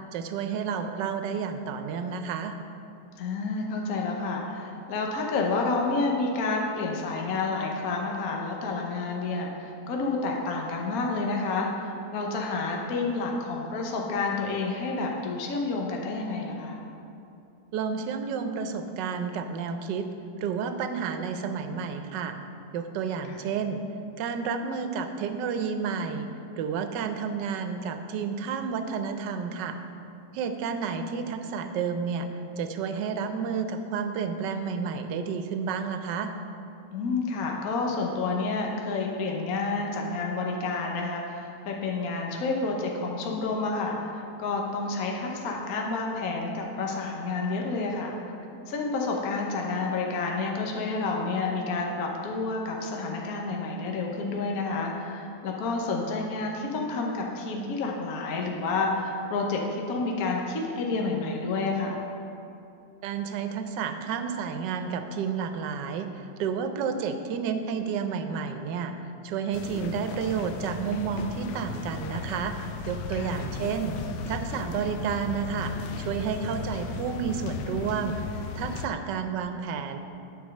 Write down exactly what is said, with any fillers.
จะช่วยให้เราเล่าได้อย่างต่อเนื่องนะคะ อาเข้าใจแล้วค่ะแล้วถ้าเกิดว่าเราเนี่ยมีการเปลี่ยนสายงานหลายครั้งอะค่ะแล้วแต่ละงานเนี่ยก็ดูแตกต่างกันมากเลยนะคะเราจะหาธีมหลักของประสบการณ์ตัวเองให้แบบดูเชื่อมโยงกันได้ยังไงล่ะคะลองเชื่อมโยงประสบการณ์กับแนวคิดหรือว่าปัญหาในสมัยใหม่ค่ะยกตัวอย่างเช่นการรับมือกับเทคโนโลยีใหม่หรือว่าการทำงานกับทีมข้ามวัฒนธรรมค่ะเหตุการณ์ไหนที่ทักษะเดิมเนี่ยจะช่วยให้รับมือกับความเปลี่ยนแปลงใหม่ๆได้ดีขึ้นบ้างล่ะคะ อืมค่ะก็ส่วนตัวเนี่ยเคยเปลี่ยนงานจากงานบริการนะคะไปเป็นงานช่วยโปรเจกต์ของชมรมอะค่ะก็ต้องใช้ทักษะการวางแผนกับประสานงานเยอะเลยอะค่ะซึ่งประสบการณ์จากงานบริการเนี่ยก็ช่วยให้เราเนี่ยมีการปรับตัวกับสถานการณ์ใหม่ๆได้เร็วขึ้นด้วยนะคะแล้วก็สนใจงานที่ต้องทำกับทีมที่หลากหลายหรือว่าโปรเจกต์ที่ต้องมีการคิดไอเดียใหม่ๆด้วยอะค่ะการใช้ทักษะข้ามสายงานกับทีมหลากหลายหรือว่าโปรเจกต์ที่เน้นไอเดียใหม่ๆเนี่ยช่วยให้ทีมได้ประโยชน์จากมุมมองที่ต่างกันนะคะยกตัวอย่างเช่นทักษะบริการนะคะช่วยให้เข้าใจผู้มีส่วนร่วมทักษะการวางแผน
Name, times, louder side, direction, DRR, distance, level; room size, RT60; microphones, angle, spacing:
voice 1, 0.1-2.5 17.7-20.1 20.4-22.4 22.7-23.8 24.2-26.3 26.6-29.8 30.3-32.3 32.6-36.3 63.0-68.9 69.2-72.6 72.9-74.0 74.3-78.2 78.5-80.0, right 6 dB, 80° right, 8 dB, 1.2 m, -31 dB
voice 2, 3.2-16.8 36.9-48.1 48.7-61.9 73.1-73.3, left 3 dB, 60° left, 0 dB, 1.2 m, -29 dB
sound 1, 69.5-78.9, left 5 dB, 80° left, 1.3 m, -36 dB
9.4 x 4.4 x 6.4 m, 2.7 s
omnidirectional pair, 1.9 m